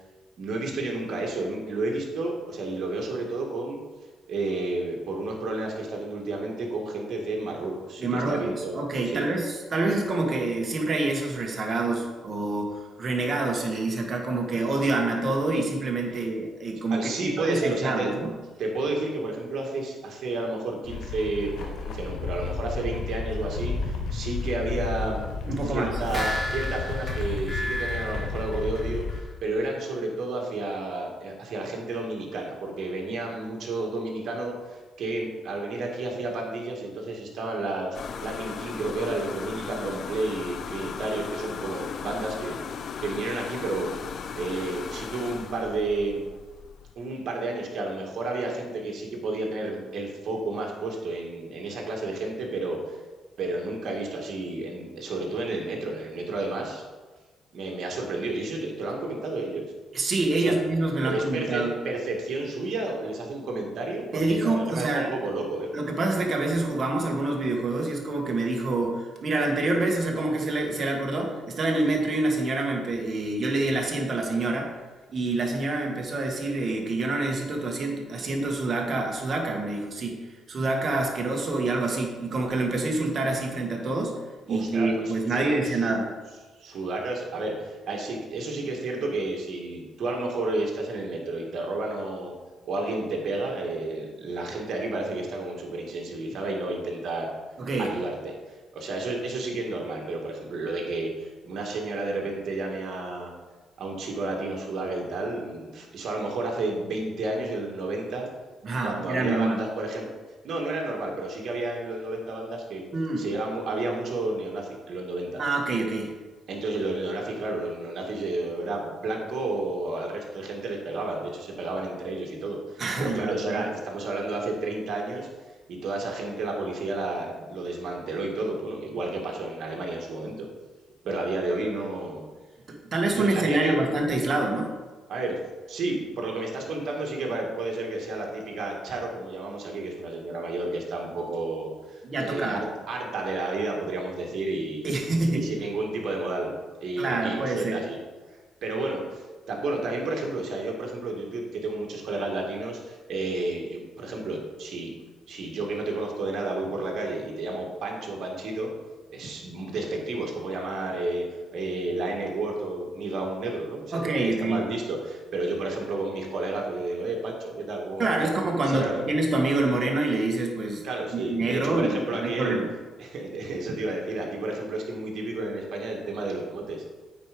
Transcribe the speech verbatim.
No he visto yo nunca eso, lo he visto, o sea, y lo veo sobre todo con, eh, por unos problemas que está habiendo últimamente con gente de Marruecos. De Sí que está Marruecos. Ok, viendo, tal sí, vez, tal vez es como que siempre hay esos rezagados o renegados, se le dice acá, como que odian a todo y simplemente eh, como Ah, que sí, son puede ser. O sea, te, desechables, ¿no? te puedo decir que, por ejemplo, hace, hace a lo mejor quince, quince no, pero a lo mejor hace veinte años o así, sí que había Un poco más. cierta, ciertas zonas que sí que tenían a lo mejor algo de odio, pero eran sobre todo hacia, hacia la gente dominicana, porque venía mucho dominicano que al venir aquí hacía pandillas y entonces estaban las Latin King, creo que era el Dominican Play, Trinitarios, que son como bandas que, que vinieron aquí, pero eh, sí que hubo un par de hubo un par de años que a lo mejor había gente que sí que podía tener el foco más puesto en, en esa clase de gente, pero, pero nunca he visto así, en- sobre todo en el metro. En el metro además me, me ha sorprendido. Y eso te, te lo han comentado ellos. Sí, O ellos sea, mismos me lo han ¿es perce- comentado. percepción suya o les hace un comentario? Me Porque a dijo, mí o me parece un sea, poco loco, ¿eh? lo que pasa es de que a veces jugamos algunos videojuegos y es como que me dijo, mira, la anterior vez, o sea, como que se le, se le acordó, estaba en el metro y una señora, me, empe- eh, yo le di el asiento a la señora y la señora me empezó a decir eh, que yo no necesito tu asiento, asiento sudaca, sudaca, me dijo, sí, sudaca asqueroso y algo así, y como que lo empezó a insultar así frente a todos y, Ostras, y, pues pues nadie su- decía nada. sudacas. A ver, a- sí, eso sí que es cierto que si tú a lo mejor estás en el metro y te roban o, o alguien te pega, eh, la gente de aquí parece que está como súper insensibilizada y no va a intentar Ok, ayudarte. O sea, eso, eso sí que es normal, pero por ejemplo, lo de que una señora de repente llame a, a un chico latino sudaca y tal, eso a lo mejor hace veinte años, en los noventa, ajá, cuando era había bandas, normal. por ejemplo. No, no era normal, pero sí que había en los noventa bandas que se Mm. llevaba mu- había mucho neonazi en los noventa. Ah, ok, ok. Entonces los neonazis, claro, los neonazis eh, era blanco o al resto de gente les pegaban, de hecho se pegaban entre ellos y todo. Pero claro, eso era, estamos hablando de hace treinta años y toda esa gente la policía la- lo desmanteló y todo, bueno, igual que pasó en Alemania en su momento. Pero a día de hoy no... Tal vez fue un La escenario gente... bastante aislado, ¿no? A ver, sí, por lo que me estás contando sí que pa- puede ser que sea la típica Charo, como llamamos aquí, que es una señora mayor que está un poco Ya eh, toca. har- harta de la vida, podríamos decir, y, y sin ningún tipo de moral. Y, Claro, y puede suelta ser. así. Pero bueno, ta- bueno, también por ejemplo, o sea, yo por ejemplo, yo que que tengo muchos colegas latinos, eh, por ejemplo, si, si yo que no te conozco de nada voy por la calle y te llamo Pancho o Panchito, es despectivo, es como llamar eh, eh, la N-word o niga a un negro, ¿no? O sea, Ok, está mal ok. visto. Pero yo, por ejemplo, con mis colegas, pues le digo, eh, Pancho, ¿qué tal? ¿Cómo Claro, es vas? como O cuando sea, tienes tu amigo el moreno y le dices, pues, claro, sí. De hecho, por negro, ejemplo, no hay aquí, problema. el- eso te iba a decir, aquí, por ejemplo, es que es muy típico en España el tema de los motes.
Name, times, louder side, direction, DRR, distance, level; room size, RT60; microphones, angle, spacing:
voice 1, 0.4-3.8 4.3-8.8 9.0-9.3 16.9-18.1 18.6-25.3 25.6-29.0 29.4-42.6 43.0-44.1 44.4-46.3 47.0-53.0 53.4-56.8 57.5-59.6 60.4-60.5 61.1-65.7 84.5-85.8 86.6-92.3 92.6-97.3 97.8-98.3 98.7-103.3 103.8-108.3 108.8-110.1 110.4-112.9 113.2-115.4 116.5-125.3 125.7-130.5 131.0-132.2 133.1-133.8 135.1-135.4 135.7-144.9 145.3-146.5 146.8-148.0 148.3-154.9 155.3-158.7 159.1-161.2 161.5-168.3 168.7-169.0 170.8-172.6 173.0-176.8, right 2 dB, 65° right, 0 dB, 1.9 m, -31 dB
voice 2, 8.0-18.3 25.5-26.0 59.9-61.7 64.1-65.2 65.7-74.7 75.1-84.2 84.5-86.1 97.6-97.9 108.6-109.6 112.9-113.3 115.4-116.1 122.8-123.6 132.7-134.8 142.0-142.6 144.8-145.5 147.0-147.8 163.9-164.6 168.0-170.8 171.1-172.7, right 2 dB, 45° right, 1 dB, 1.8 m, -27 dB
sound 1, 20.8-29.2, left 4 dB, 80° left, 1.0 m, -32 dB
sound 2, 25.8-29.3 29.6-29.7, equal, 20° left, 2.6 m, -33 dB
sound 3, 37.9-46.9, left 6 dB, 60° left, 0.5 m, -37 dB
8.5 x 4.8 x 5.2 m, 1.3 s
cardioid pair, 90°, 0 cm